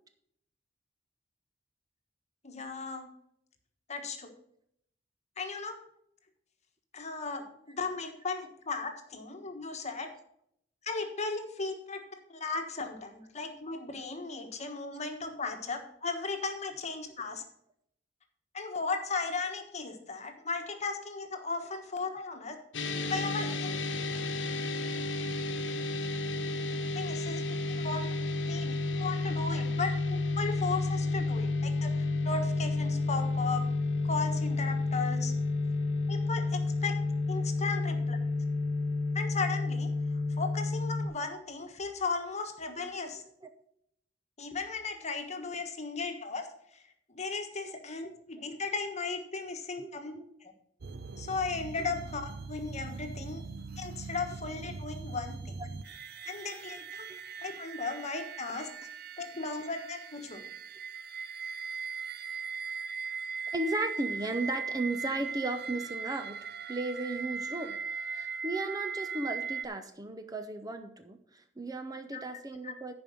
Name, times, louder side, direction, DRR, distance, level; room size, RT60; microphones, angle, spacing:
voice 1, 2.4-3.1 3.9-4.3 5.4-5.8 6.9-10.1 10.8-17.4 18.5-22.6 23.1-23.8 24.1-24.3 26.9-28.1 28.5-33.6 34.0-35.3 36.1-36.9 37.3-38.2 39.1-39.9 40.3-43.2 44.4-46.5 46.7-46.8 47.1-50.1 50.4-50.5 51.2-53.4 53.8-55.6 56.3-56.8 57.4-58.7 59.2-60.4 72.1-72.7, left 4 dB, 40° left, 5 dB, 1.3 m, -36 dB
sound 1, 22.7-41.1, left 3 dB, 80° left, 1.1 m, -31 dB
voice 2, 49.8-50.3 51.8-52.0 55.6-55.7 57.1-57.2 63.5-66.4 66.7-67.8 68.1-72.9, right 2 dB, 20° right, 7 dB, 0.7 m, -35 dB
sound 2, 50.8-69.7, right 5 dB, 55° right, 0.6 m, -40 dB
10.5 x 5.3 x 6.3 m, 0.71 s
head